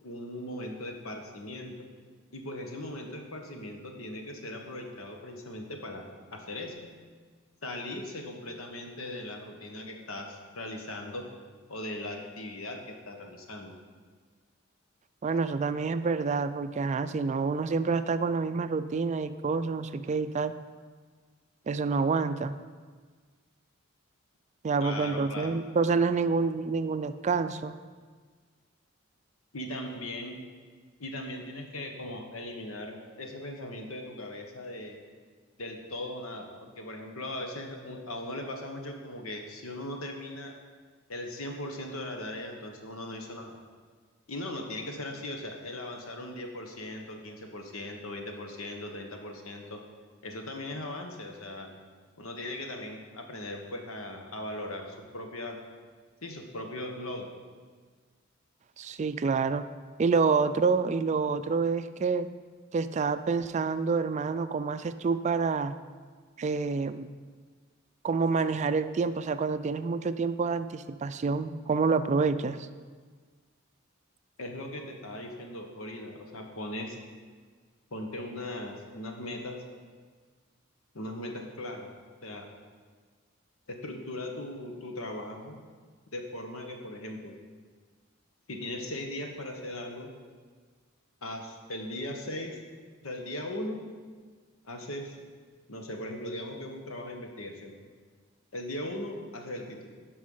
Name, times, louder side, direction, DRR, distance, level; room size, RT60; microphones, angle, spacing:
voice 1, 0.0-1.9 2.3-7.0 7.6-11.2 11.7-13.7 24.8-25.5 29.5-30.4 31.0-35.0 35.6-40.5 41.1-43.6 44.3-49.8 50.2-51.7 52.2-55.6 56.2-57.3 74.4-77.0 77.9-79.6 80.9-81.9 82.2-82.5 83.7-85.6 86.1-87.4 88.5-90.1 91.2-92.6 93.0-93.8 94.6-95.2 95.7-97.7 98.5-99.9, left 1 dB, 90° left, 3 dB, 1.3 m, -39 dB
voice 2, 15.2-20.5 21.7-22.5 24.6-27.8 58.8-59.6 60.0-62.3 62.7-65.7 66.4-67.1 68.0-72.7, right 4 dB, 35° right, 12 dB, 0.3 m, -28 dB
11.5 x 5.4 x 5.5 m, 1.5 s
head